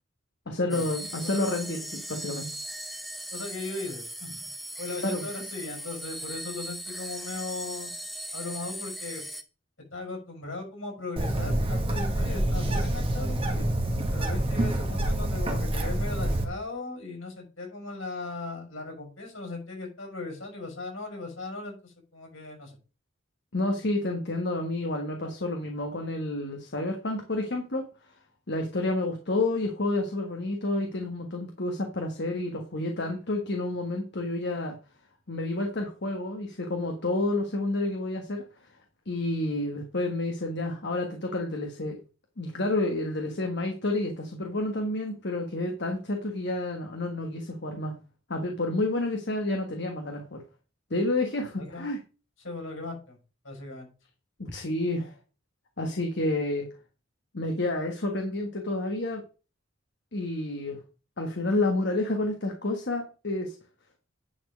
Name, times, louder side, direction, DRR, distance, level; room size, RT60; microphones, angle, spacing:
voice 1, 0.5-2.5 5.0-5.3 23.5-27.9 28.5-34.8 35.3-38.4 39.1-42.0 42.4-48.0 48.3-50.4 50.9-52.0 54.4-55.1 55.8-56.7 57.3-59.2 60.1-60.8 61.2-63.5, left 2 dB, 55° left, 3 dB, 1.5 m, -29 dB
sound 1, 0.7-9.4, equal, ahead, 0.9 m, -39 dB
voice 2, 3.3-4.4 4.8-7.9 8.3-9.2 9.9-13.7 14.1-22.8 51.6-51.9 52.4-53.2 53.4-53.9, left 3 dB, 75° left, 1 dB, 5.8 m, -38 dB
Bird, 11.2-16.4, right 1 dB, 30° right, 1.7 m, -27 dB
10.0 x 4.4 x 6.3 m, 0.33 s
head